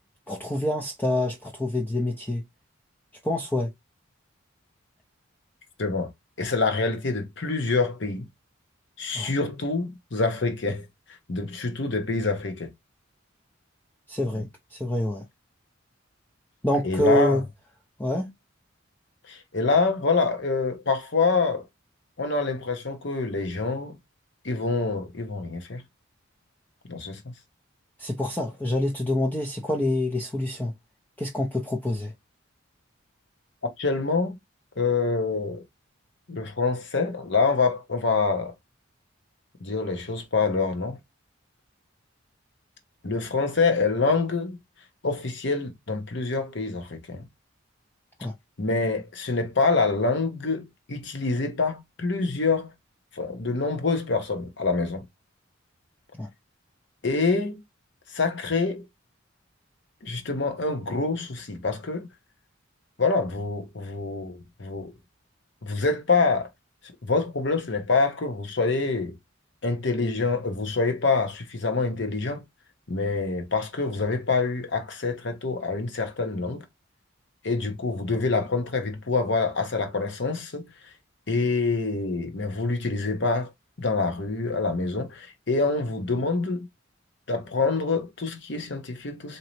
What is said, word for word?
Pour trouver un stage, pour trouver des métiers. Je pense, ouais. Justement. Et c'est la réalité de plusieurs pays, Ouais, surtout africains, de, surtout des pays africains. c'est vrai, c'est vrai, ouais. Et Donc, euh, là, ouais, et là, voilà, euh, parfois, on a l'impression que les gens, ils vont, ils vont rien faire dans ce sens. c'est pour ça. J'allais te demander, c'est quoi les, les solutions? Qu'est-ce qu'on peut proposer? Actuellement, euh, le français, là, on va, on va dire les choses par leur nom. Le français est langue officielle dans plusieurs pays africains, Ouais, mais ce n'est pas la langue utilisée par plusieurs, enfin, de nombreuses personnes à la maison. ouais, Et ça crée justement un gros souci parce que, voilà, vous, vous, vous, vous êtes pas, votre problème, ce n'est pas que vous soyez intelligent, vous soyez pas suffisamment intelligent, mais parce que vous n'avez pas eu accès très tôt à une certaine langue. Et du coup, vous devez l'apprendre très vite pour avoir assez la connaissance. Et, mais vous ne l'utilisez pas dans la rue, à la maison. Et on vous demande d'apprendre tout ce qui est scientifique, tout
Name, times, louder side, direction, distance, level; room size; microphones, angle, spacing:
voice 1, 0.3-2.4 3.2-3.7 9.1-9.3 14.1-15.2 16.6-17.4 18.0-18.3 28.0-30.7 31.2-32.1 48.2-48.3 56.2-56.3, left 1 dB, 10° left, 0.5 m, -26 dB
voice 2, 5.8-6.1 6.4-8.2 9.0-10.8 11.3-12.7 14.4-14.5 16.8-17.4 19.3-21.7 22.2-24.0 24.4-25.8 26.9-27.2 33.8-34.4 34.8-35.6 36.3-38.5 39.6-41.0 43.0-44.6 45.0-47.2 48.6-52.7 53.1-55.0 57.0-57.6 58.1-58.8 60.0-62.1 63.0-64.9 65.6-66.5 67.0-69.1 69.6-72.4 72.9-76.6 77.4-80.7 81.3-83.5 83.8-86.7 87.3-89.4, left 3 dB, 60° left, 1.0 m, -26 dB
3.9 x 2.8 x 3.0 m
head